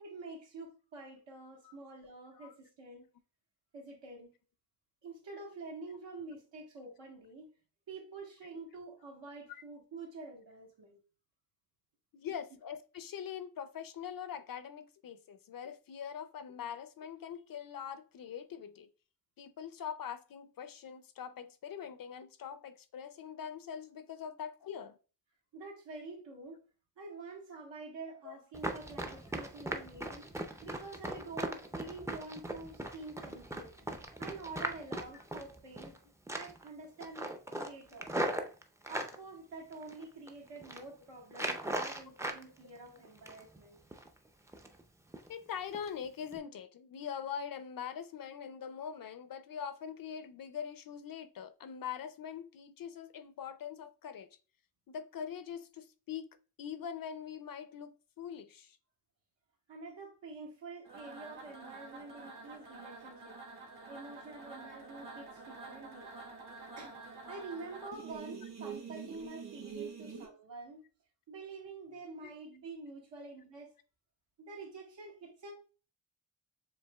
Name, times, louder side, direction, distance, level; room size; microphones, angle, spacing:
voice 1, 0.0-3.0 3.7-4.3 5.0-7.5 7.9-11.0 25.5-26.6 27.0-30.2 30.6-33.7 34.2-35.9 36.3-37.3 37.5-38.1 38.9-43.8 59.7-63.3 63.8-66.1 66.8-66.9 67.3-70.8 71.3-73.7 74.4-75.5, right 3 dB, 85° right, 1.7 m, -47 dB
voice 2, 12.1-18.9 19.4-25.0 28.2-28.4 31.1-31.2 42.0-42.1 42.9-43.0 45.3-54.4 54.9-58.8 72.2-72.3, left 8 dB, 55° left, 0.5 m, -43 dB
Run, 28.5-36.0 36.3-36.7 37.0-39.1 39.7-40.3 40.6-40.8 41.3-42.4 42.8-43.6 43.9-44.1 44.5-44.8 45.1-45.3 45.7-45.9 46.3-46.4, right 1 dB, 5° right, 0.4 m, -38 dB
sound 1, 60.9-70.3, right 4 dB, 60° right, 1.5 m, -47 dB
7.1 x 2.7 x 2.2 m
wide cardioid pair, 125°, 43 cm